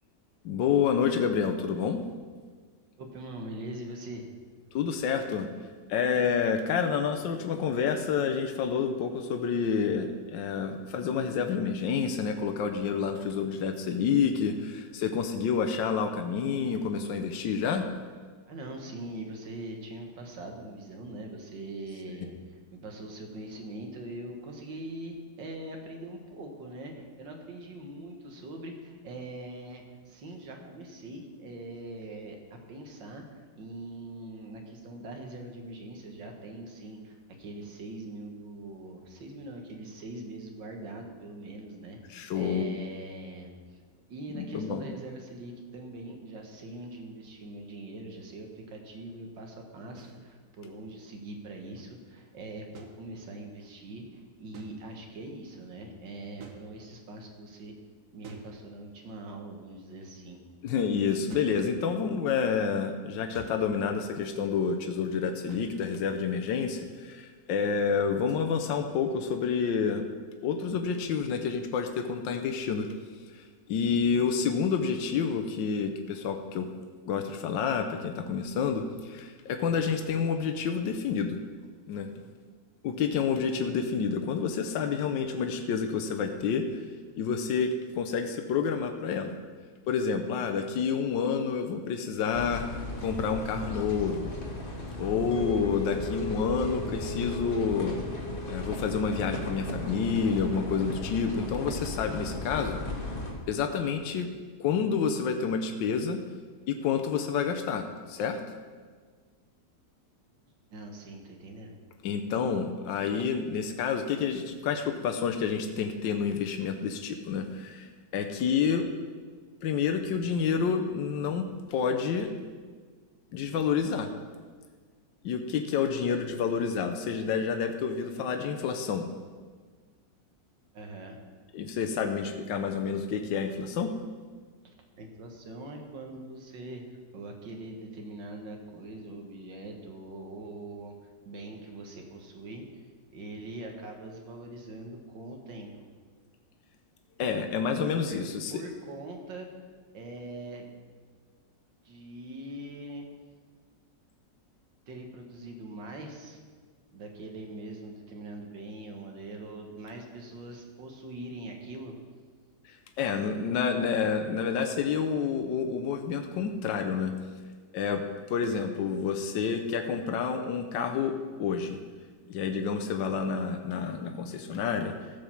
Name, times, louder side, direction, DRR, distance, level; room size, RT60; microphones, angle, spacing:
voice 1, 0.4-2.0 4.7-5.5 5.9-17.9 42.1-42.8 44.3-44.8 60.6-70.0 70.4-72.9 73.3-76.7 77.1-81.4 81.9-82.1 82.8-86.8 87.2-89.3 89.9-94.3 95.0-98.0 98.5-102.8 103.5-104.3 104.6-106.2 106.7-108.4 112.0-118.9 119.6-122.3 123.3-124.1 125.2-129.1 131.5-133.9 147.2-148.6 162.6-167.1 167.7-171.1 171.4-171.8 172.3-175.0, left 6 dB, 85° left, 6 dB, 1.5 m, -29 dB
voice 2, 3.0-4.3 18.5-43.8 44.1-57.8 58.1-60.4 110.7-111.7 113.1-113.2 130.7-131.2 134.6-136.8 137.1-140.9 141.3-142.9 143.1-145.9 147.9-148.2 148.5-149.5 149.9-150.8 151.8-153.1 154.9-156.4 156.9-162.0, right 2 dB, 85° right, 2 dB, 2.1 m, -42 dB
sound 1, 50.0-50.2 52.7-53.6 54.5-55.1 56.4-57.2 58.2-59.1 61.3-61.7 63.3-63.9 65.5-65.9 68.3-68.5, right 5 dB, 55° right, 1.3 m, -49 dB
sound 2, 92.3-103.3, left 1 dB, 30° left, 1.4 m, -36 dB
sound 3, 95.3-103.6, left 2 dB, 60° left, 1.7 m, -41 dB
15.0 x 5.2 x 7.1 m, 1.5 s
omnidirectional pair, 1.9 m